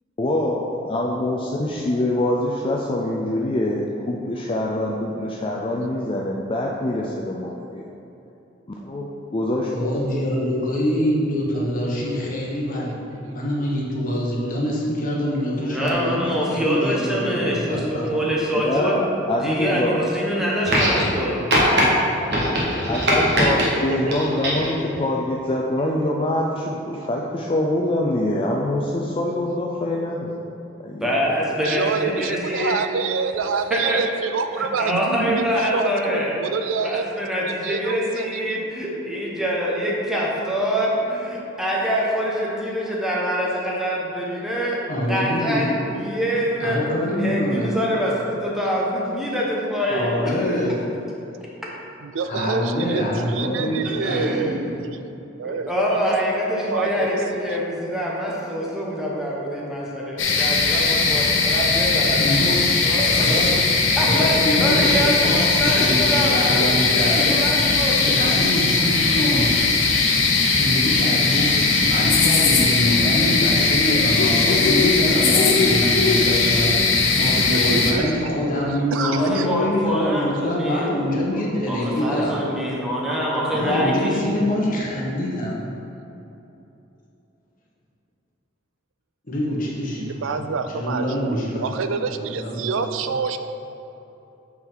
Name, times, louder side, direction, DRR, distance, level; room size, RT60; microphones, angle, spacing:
voice 1, 0.2-7.9 8.8-9.7 18.6-20.1 22.9-30.3 30.8-31.1 32.1-32.3, left 1 dB, 25° left, -2 dB, 0.4 m, -24 dB
voice 2, 9.6-18.3 44.9-45.8 46.6-47.7 49.9-50.7 52.3-54.7 62.2-62.7 63.1-63.7 64.0-67.2 68.0-69.5 70.6-71.5 71.8-82.4 83.5-85.6 89.3-90.2 90.7-91.6 91.9-92.0 92.4-92.8, equal, 45° left, -4 dB, 1.4 m, -25 dB
voice 3, 15.6-19.0 19.4-21.4 31.0-32.8 33.7-34.0 34.8-36.4 36.8-46.8 47.2-50.6 53.8-54.8 55.4-62.4 62.8-63.4 63.9-68.2 79.0-80.9 81.3-84.3 91.0-91.3 92.1-92.3, equal, ahead, -5 dB, 1.1 m, -25 dB
sound 1, 20.7-21.2 21.5-21.9 22.3-23.7 24.1-24.7 25.8-25.9, equal, 60° right, 1.5 m, -20 dB
voice 4, 23.4-24.2 31.6-37.0 37.6-38.7 52.0-55.0 55.4-55.7 56.7-57.1 62.1-62.2 77.3-78.1 78.7-79.5 90.0-93.4, right 5 dB, 90° right, 9 dB, 0.4 m, -27 dB
sound 2, 60.2-77.9, left 4 dB, 85° left, 0.9 m, -19 dB
8.3 x 4.6 x 3.9 m, 2.9 s
head